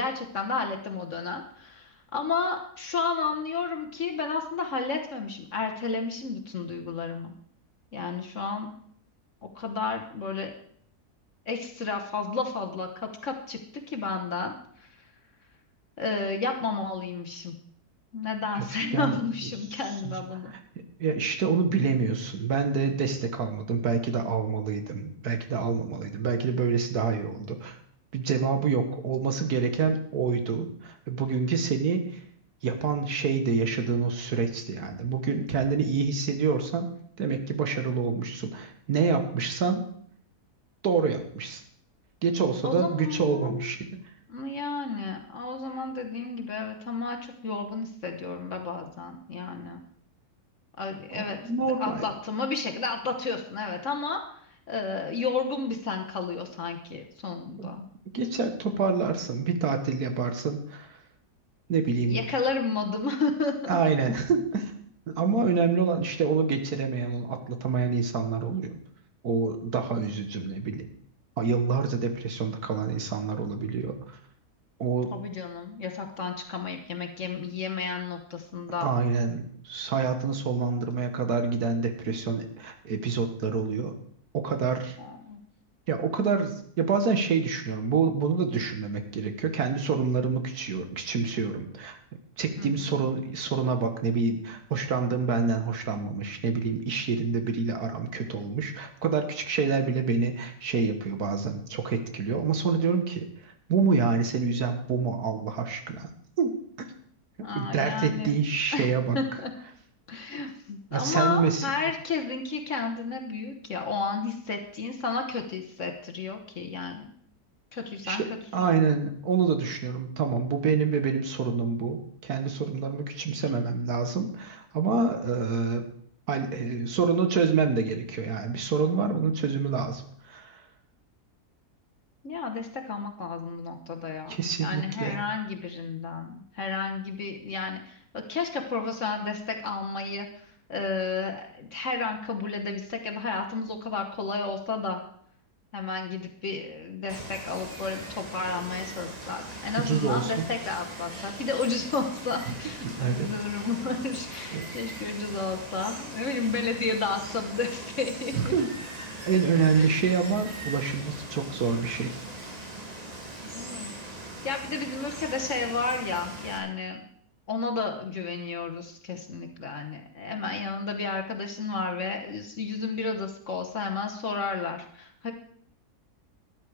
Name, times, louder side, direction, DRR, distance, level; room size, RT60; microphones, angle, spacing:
voice 1, 0.0-7.3 7.9-8.7 9.5-10.5 11.5-13.6 13.9-14.5 14.8-14.9 16.0-17.5 18.1-20.5 42.6-43.7 44.3-49.8 50.8-54.2 54.7-57.9 62.1-63.8 75.1-78.9 85.0-85.4 92.6-93.0 107.4-108.3 108.7-108.9 109.1-109.5 110.1-117.1 117.7-118.2 118.6-118.7 132.2-145.0 145.7-158.5 159.7-159.9 163.5-163.9 164.4-167.0 167.5-175.3, left 4 dB, 55° left, 4 dB, 1.4 m, -32 dB
voice 2, 21.0-27.8 28.1-32.2 32.6-36.9 37.2-39.8 40.8-41.6 42.2-43.9 51.1-52.0 57.6-57.7 58.1-61.0 61.7-62.2 63.7-64.7 65.1-68.8 69.2-70.9 71.4-74.2 74.8-75.1 78.8-83.9 84.3-85.0 85.9-92.0 92.4-106.1 106.4-106.9 107.5-109.2 110.9-111.7 118.0-125.8 126.3-130.6 134.3-135.2 149.8-150.5 152.8-153.3 154.5-154.7 158.3-162.5, right 5 dB, 75° right, 7 dB, 1.9 m, -27 dB
Water, 147.1-166.6, right 1 dB, 25° right, 1.7 m, -40 dB
13.5 x 10.0 x 4.8 m, 0.62 s
omnidirectional pair, 1.7 m